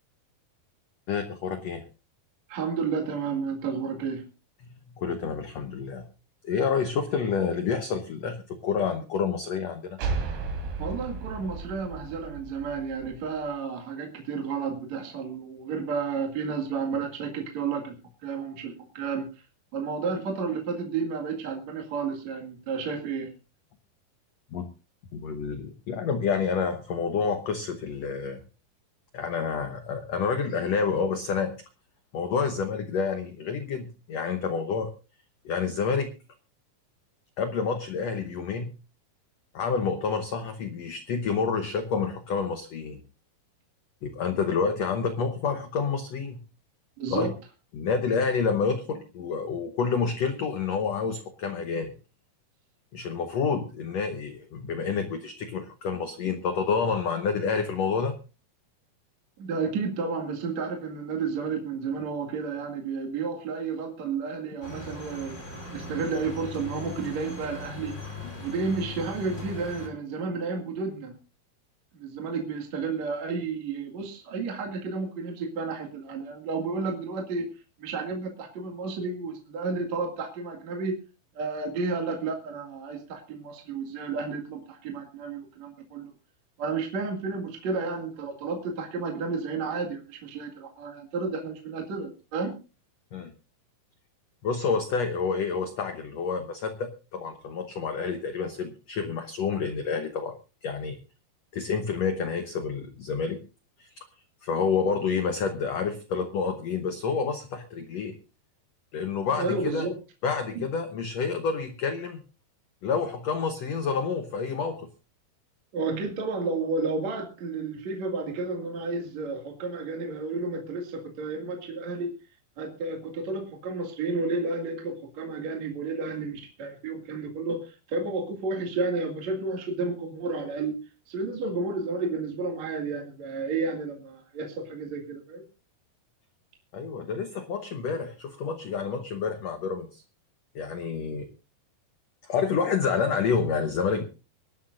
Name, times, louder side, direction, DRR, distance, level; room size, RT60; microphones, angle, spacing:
voice 1, 1.1-1.8 4.6-6.1 6.4-10.0 24.5-24.7 25.1-28.4 29.1-31.5 32.1-34.9 35.4-36.1 37.4-38.7 39.5-43.0 44.0-46.4 47.1-47.3 47.7-51.9 52.9-58.2 68.3-68.4 93.1-93.3 94.4-100.3 100.6-101.0 101.5-103.4 103.8-103.9 104.4-108.2 108.9-109.9 110.2-112.2 112.8-114.9 136.7-140.0 140.5-141.3 142.2-144.0, left 5 dB, 80° left, 8 dB, 1.5 m, -28 dB
voice 2, 2.5-4.3 10.8-18.0 18.2-19.3 19.7-23.3 47.0-47.3 59.4-65.4 65.7-67.9 68.4-71.1 71.9-77.5 77.8-81.0 81.3-86.1 86.6-92.5 109.4-110.0 115.7-122.1 122.6-130.7 131.1-135.4, right 4 dB, 50° right, 2 dB, 3.0 m, -31 dB
sound 1, 10.0-13.5, right 4 dB, 85° right, 4.7 m, -34 dB
sound 2, 64.6-69.9, left 2 dB, 20° left, 3.1 m, -39 dB
24.0 x 11.5 x 2.5 m, 0.31 s
omnidirectional pair, 4.6 m